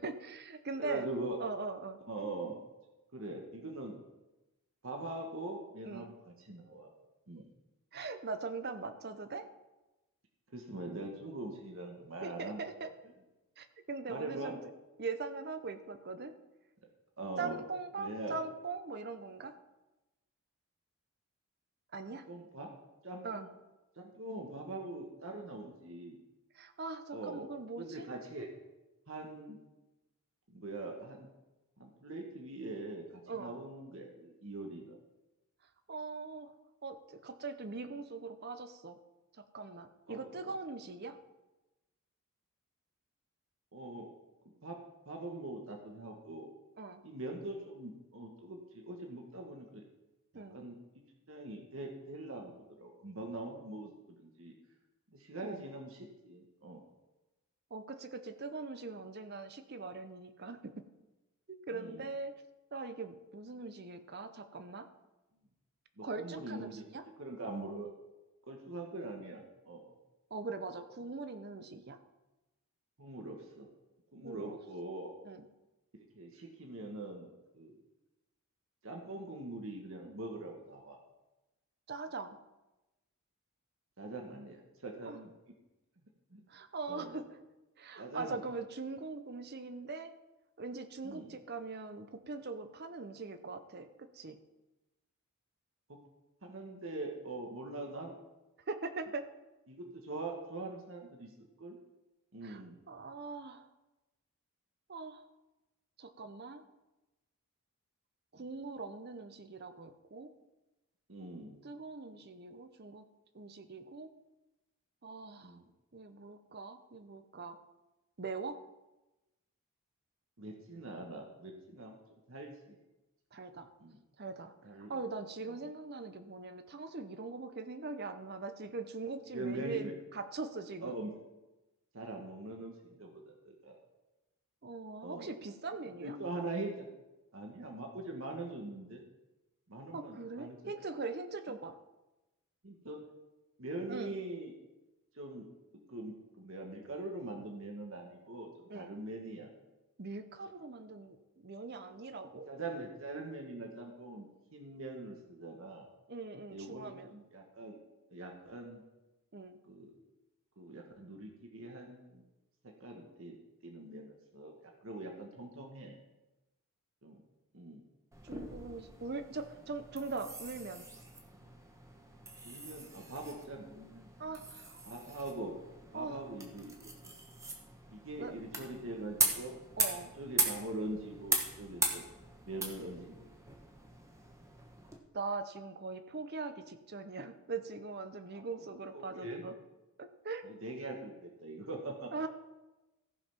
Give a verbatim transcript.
근데 그래가지고 어어어 어 그래 이거는 밥하고 응. 면하고 같이 나와. 음. 나 정답 맞춰도 돼? 글쎄 말이야 내가 중국 음식이라는 걸 말 안 하면 좋은데 근데 어느 말해봐. 정도 예상은 하고 있었거든. 어 짬뽕밥? 뭐야 짬뽕? 뭐 이런 건가? 아니야? 짬뽕밥? 어. 짬뽕 짬뽕은 밥하고 따로 나오지. 아, 잠깐만, 어 그럼 근데 뭐지? 같이 한 뭐야 한 한 플레이트 위에 같이 어. 나오는 거야 이 요리는. 어, 어, 갑자기 또 미궁 속으로 빠졌어. 잠깐만. 이거 어, 뜨거운 음식이야? 어, 그 밥, 밥은 뭐 따뜻하고, 어. 이 면도 좀, 어, 뜨겁지. 어제 먹다 보니까 응. 약간 입천장이 배, 배려나 보더라고. 금방 나온 거 먹어서 그런지. 근데 시간이 어. 지나면 식지. 어, 어, 그치, 그치. 뜨거운 음식은 언젠가는 식기 마련이니까. 음, 그런데, 아, 이게 무슨 음식일까? 잠깐만. 뭐 국물 걸쭉한 있는 게 음식이야? 있지. 그런 거 안 물어. 걸쭉한 건 아니야. 어, 어, 그래, 맞아. 국물 있는 음식이야? 국물 없어. 국물 국물 없어. 없고, 응. 이렇게 시키면은 그 짬뽕 국물이 그냥 먹으라고 나와. 짜장. 짜장 아니야. 아, 짜장, 어, 어, 아, 짜장은 잠깐만. 중국 음식인데, 왠지 음, 중국집 가면 보편적으로 파는 음식일 것 같아. 그치? 뭐 하는데 어 몰라 난 이, 이것도 좋아 좋아하는 사람들이 있을걸? 음, 아, 아, 잠깐만. 국물 없는 음식이라고 했고, 음, 뜨거운 음식이고, 중국 음식이고, 아, 음. 이게 뭘까? 이게 뭘까? 매워? 맵지는 않아. 맵지는 않고 좀 달지. 달다. 음, 달다. 아, 달고. 난 지금 어. 생각나는 게 뭐냐면 탕수육 이런 거밖에 생각이 안 나. 나 지금 중국집 이거 메뉴에 면이 갇혔어, 지금. 어, 잘 안 먹는 음식인가 보다. 너가. 어, 혹시 어. 비싼 또, 메뉴야? 또 하나 힌트. 아니야. 마, 어제 만 원 줬는데 만 아, 원만 그래? 만 원짜리. 힌트, 그래, 힌트 줘봐. 힌트. 응, 면이 좀 그, 그 뭐야 밀가루로 만든 면은 아니고 좀 응. 다른 면이야. 밀가루로 만든 면이 아니라고? 짜장면, 짜장면이나 짬뽕은 흰 면을 쓰잖아. 응, 응, 근데 요거는 중화면. 좀 약간 약간 응. 그, 그 약간 누리끼리한 색깔 띠, 띠는 면을 써. 약 그리고 약간 통통해. 좀 음. 중국 음식, 울, 저, 정, 정답, 울면. 울면 아, 밥 없잖아. 울면 아, 밥하고 어, 밥하고 이게 이게 나, 이렇게 조리돼 가지고 어, 이쪽에 밥을 얹히고 이쪽에 또 면을 얹는 거야. 나 지금 거의 포기하기 직전이야. 나 지금 완전 아, 미궁 포, 속으로 포기해? 빠졌어. 내게 할 걸 그랬다 이거.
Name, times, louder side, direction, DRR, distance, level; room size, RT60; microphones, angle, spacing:
voice 1, 0.0-1.1 1.4-2.0 5.8-6.1 7.9-9.5 12.2-12.9 13.6-14.6 15.0-16.3 17.4-19.6 21.9-22.2 23.2-23.4 26.5-28.1 33.3-33.6 35.9-36.5 36.8-39.0 39.4-41.2 46.8-47.0 50.3-50.6 55.4-55.6 57.7-60.8 61.5-62.3 62.7-64.9 66.0-67.0 70.3-72.0 74.2-74.6 75.2-75.5 81.9-82.4 85.1-85.2 86.5-87.3 87.8-90.1 90.6-94.4 98.7-99.3 102.4-102.6 102.9-103.7 104.9-105.2 106.0-106.6 108.3-110.3 111.6-113.0 113.3-114.1 115.0-115.6 115.9-117.6 118.2-118.6 123.3-123.7 124.2-124.5 124.9-129.9 130.1-130.9 134.6-136.2 139.9-141.8 143.9-144.2 148.7-148.9 150.0-152.5 156.1-157.1 159.3-159.6 168.2-170.8 174.2-174.9 175.9-176.2 178.2-178.3 179.8-180.1 185.1-189.6 190.0-190.4 192.1-192.3, right 3 dB, 45° right, 10 dB, 0.7 m, -41 dB
voice 2, 0.8-1.4 2.0-2.7 3.1-4.0 4.8-6.1 6.4-6.9 7.3-7.4 10.5-12.6 14.1-14.5 17.2-17.6 18.0-18.4 22.3-22.7 23.0-23.5 24.0-26.1 27.1-27.5 27.8-28.5 29.1-29.6 30.5-31.3 31.8-35.0 40.1-40.3 43.7-44.1 44.6-44.8 45.1-46.5 47.0-49.8 50.3-50.7 51.3-54.5 55.1-56.8 61.7-62.0 66.0-66.9 67.2-67.9 68.5-69.9 73.0-73.7 74.1-75.1 75.9-77.3 77.5-77.8 78.8-81.0 84.0-85.3 86.3-86.4 86.9-87.2 88.0-88.4 91.0-91.4 95.9-96.0 96.4-98.2 99.7-101.3 101.6-101.8 102.3-102.8 111.1-111.6 115.4-115.6 120.4-121.9 122.3-122.8 123.8-124.0 124.6-124.9 125.5-125.6 129.3-129.9 130.8-131.1 131.9-133.8 135.0-135.3 136.0-136.9 137.3-139.0 139.7-140.6 142.6-143.0 143.6-144.5 145.1-145.5 145.9-149.5 152.5-155.9 156.5-157.8 158.1-158.8 159.7-159.9 160.6-162.2 162.8-163.4 163.6-166.0 167.0-167.2 167.5-167.8 171.4-171.5 172.4-174.1 174.8-175.5 175.9-176.7 177.0-177.1 177.9-179.6 180.2-182.0 182.4-183.5 188.3-188.4 188.9-189.4 190.4-192.1, right 2 dB, 65° right, 2 dB, 1.3 m, -43 dB
sound 1, 168.1-185.0, right 3 dB, 15° right, 1.1 m, -39 dB
14.5 x 5.4 x 5.9 m, 1.0 s
head